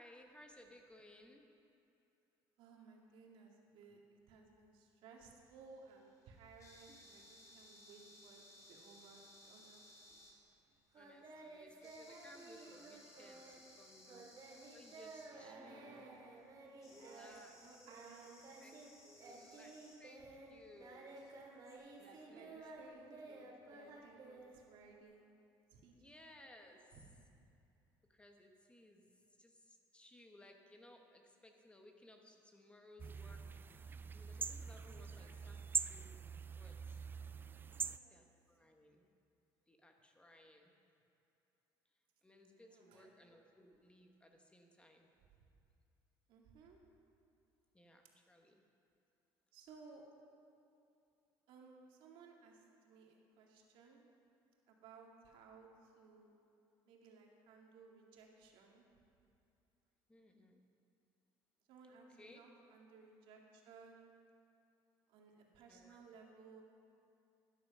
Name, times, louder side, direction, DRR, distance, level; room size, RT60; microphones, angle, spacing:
voice 1, 0.0-1.5 10.9-16.0 16.8-17.6 18.6-18.8 19.0-21.1 22.0-22.7 25.9-27.0 28.1-29.1 29.4-33.4 33.7-35.6 35.9-37.0 38.1-39.1 39.7-40.7 42.2-45.1 47.7-48.6 60.1-60.6 62.2-62.4 65.7-66.0, left 1 dB, 10° left, 3 dB, 1.1 m, -62 dB
voice 2, 2.6-9.9 15.3-16.3 16.8-18.5 19.3-19.7 20.2-20.3 22.0-25.2 25.7-27.1 34.7-35.5 37.4-38.2 42.5-43.1 46.3-46.8 49.5-50.0 51.5-54.1 54.7-56.4 56.9-58.8 61.7-64.1 65.1-66.6, right 4 dB, 75° right, 0 dB, 2.1 m, -60 dB
sound 1, 5.5-10.7 11.8-15.3 16.8-20.1 21.6-21.8, left 1 dB, 35° left, 2.5 m, -62 dB
Singing, 10.9-18.9 19.2-25.0, right 2 dB, 45° right, 2.3 m, -55 dB
sound 2, 33.0-38.0, right 5 dB, 25° right, 0.4 m, -43 dB
13.0 x 10.0 x 5.5 m, 2.8 s
cardioid pair, 115°, 9 cm